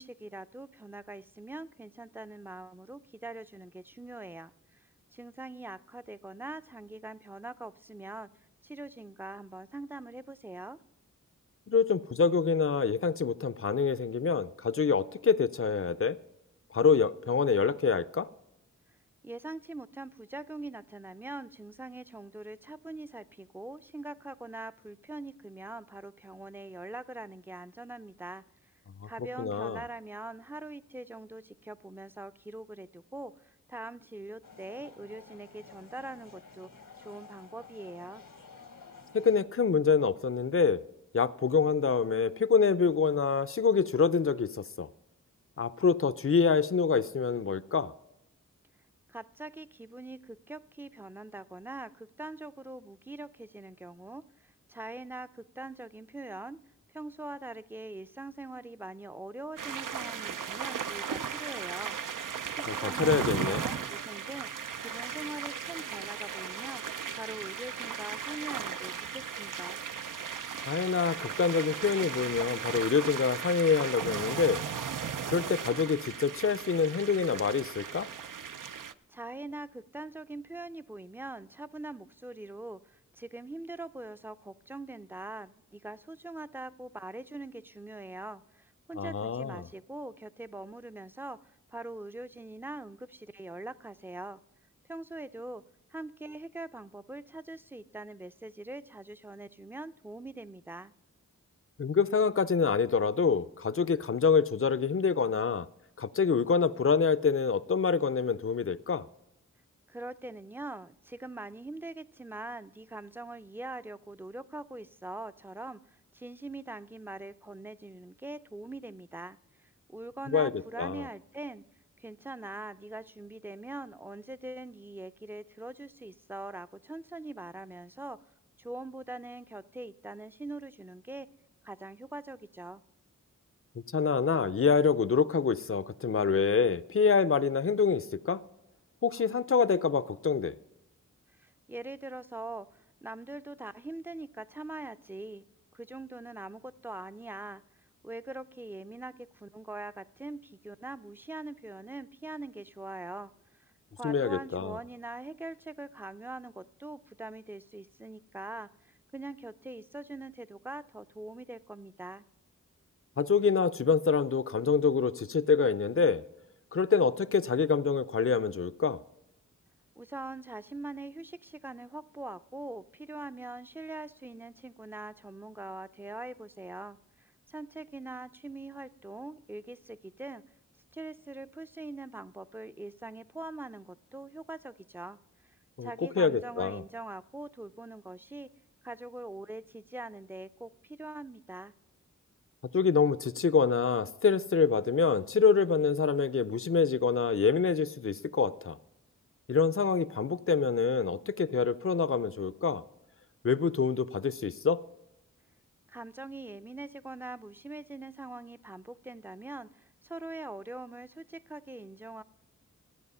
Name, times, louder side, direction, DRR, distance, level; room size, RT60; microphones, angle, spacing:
voice 1, 0.0-4.8 5.1-8.3 8.6-10.8 19.2-28.4 29.1-36.7 37.0-38.2 49.1-56.6 56.9-64.5 64.8-66.8 67.1-69.8 79.1-91.4 91.7-94.4 94.9-95.6 95.9-100.9 109.9-115.8 116.1-121.6 122.0-128.2 128.6-131.3 131.6-132.8 141.4-145.4 145.7-147.6 148.0-153.3 154.0-162.2 170.0-180.4 180.9-185.2 185.8-188.5 188.8-191.7 205.9-212.2, right 2 dB, 5° right, 13 dB, 0.4 m, -43 dB
voice 2, 11.7-16.2 16.7-18.3 29.0-29.8 39.1-40.8 41.1-44.9 45.6-47.9 62.7-63.6 70.7-74.6 75.2-78.1 89.0-89.7 101.8-105.7 106.0-109.1 120.3-121.1 133.9-138.4 139.0-140.6 154.0-154.8 163.2-166.2 166.7-169.0 185.8-186.8 192.7-198.8 199.5-202.8 203.4-204.8, left 5 dB, 45° left, 16 dB, 0.5 m, -26 dB
sound 1, 34.4-39.4, left 5 dB, 85° left, 1.2 m, -52 dB
sound 2, 59.6-78.9, right 7 dB, 80° right, 0.5 m, -36 dB
14.5 x 9.3 x 5.5 m, 0.90 s
wide cardioid pair, 50°, 31 cm